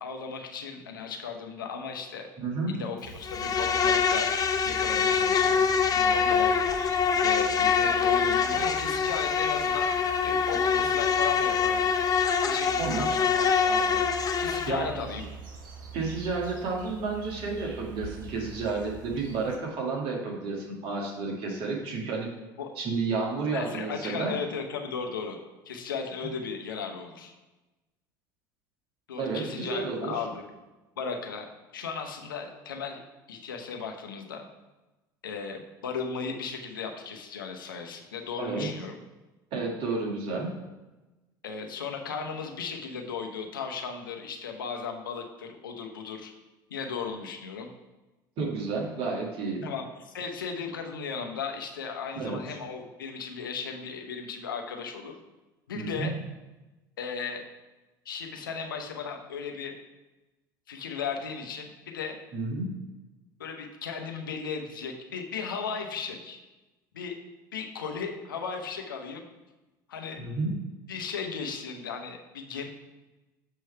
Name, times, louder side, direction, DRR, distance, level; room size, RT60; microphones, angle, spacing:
voice 1, 0.0-2.3 2.7-5.6 5.9-6.5 7.2-9.9 10.2-11.8 12.5-14.0 14.4-15.3 22.6-22.7 23.5-25.4 25.7-27.3 29.1-30.4 31.0-31.5 31.7-33.0 33.3-34.5 35.2-38.9 41.4-46.3 46.7-47.7 49.6-55.1 55.7-56.1 57.0-57.5 58.1-59.7 60.7-62.2 63.4-66.4 66.9-67.1 67.5-69.2 69.9-70.2 70.9-72.7, left 5 dB, 90° left, 3 dB, 0.7 m, -36 dB
voice 2, 2.4-2.8 12.8-13.1 14.7-14.9 15.9-22.3 22.8-24.4 29.2-30.1 38.4-38.7 39.5-40.5 48.4-49.7 52.2-52.4 55.7-56.1 62.3-62.7 70.2-70.6, right 4 dB, 55° right, -1 dB, 1.7 m, -31 dB
sound 1, 3.0-19.6, right 4 dB, 85° right, 1.0 m, -44 dB
Insect, 3.3-14.7, left 6 dB, 35° left, 0.6 m, -25 dB
6.7 x 3.1 x 5.4 m, 1.1 s
hypercardioid pair, 70°, 11 cm